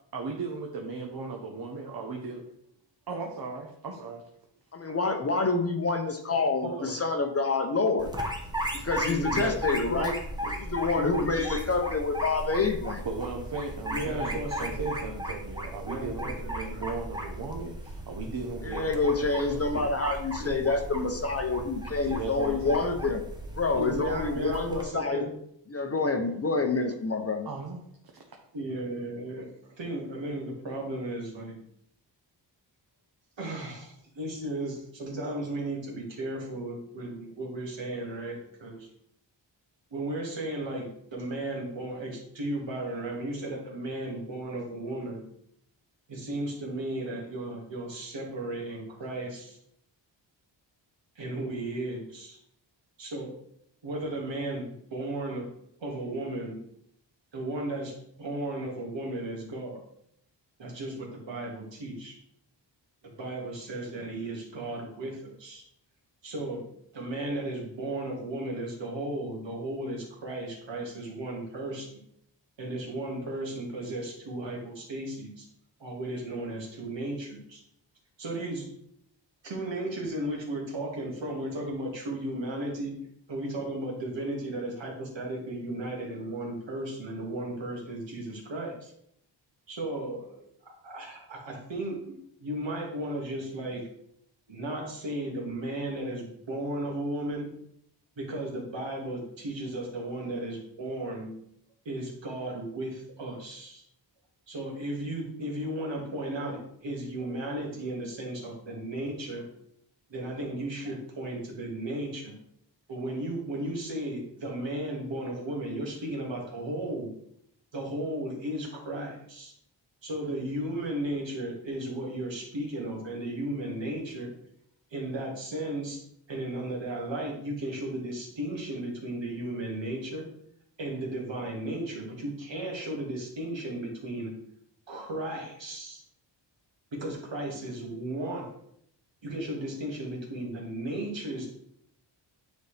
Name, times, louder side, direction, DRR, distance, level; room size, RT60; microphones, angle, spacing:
voice 1, 0.1-2.5 3.1-4.2 8.8-8.9 9.3-9.6 10.4-10.6 13.0-20.0 22.0-22.8 27.4-27.8 28.1-28.2, right 4 dB, 55° right, 0 dB, 0.9 m, -37 dB
voice 2, 4.7-8.1 8.8-10.1 10.6-13.1 18.6-23.2 23.6-25.3 25.7-27.5, left 3 dB, 35° left, 6 dB, 0.7 m, -27 dB
voice 3, 6.3-7.0 9.0-9.4 9.7-10.1 11.0-11.3 13.9-14.9 15.9-16.9 20.4-20.7 23.8-25.3 28.5-31.6 33.4-38.9 39.9-45.2 46.1-49.6 51.2-52.4 53.0-53.3 53.8-55.5 55.8-56.6 57.3-57.9 58.2-59.8 60.6-62.1 63.2-65.6 66.2-66.6 66.9-72.0 72.6-75.5 75.8-77.6 78.2-78.7 79.4-82.9 83.3-88.9 89.7-90.4 90.8-93.8 94.5-97.5 98.2-101.3 101.9-103.8 104.5-109.4 110.1-112.3 112.9-117.1 117.7-119.5 120.0-124.3 124.9-126.0 126.3-130.2 130.8-134.3 134.9-136.0 136.9-138.5 139.2-141.5, right 1 dB, 75° right, -2 dB, 2.1 m, -35 dB
sound 1, 8.0-24.8, equal, 10° right, 0.9 m, -36 dB
9.5 x 4.1 x 3.3 m, 0.72 s
wide cardioid pair, 150°, 45 cm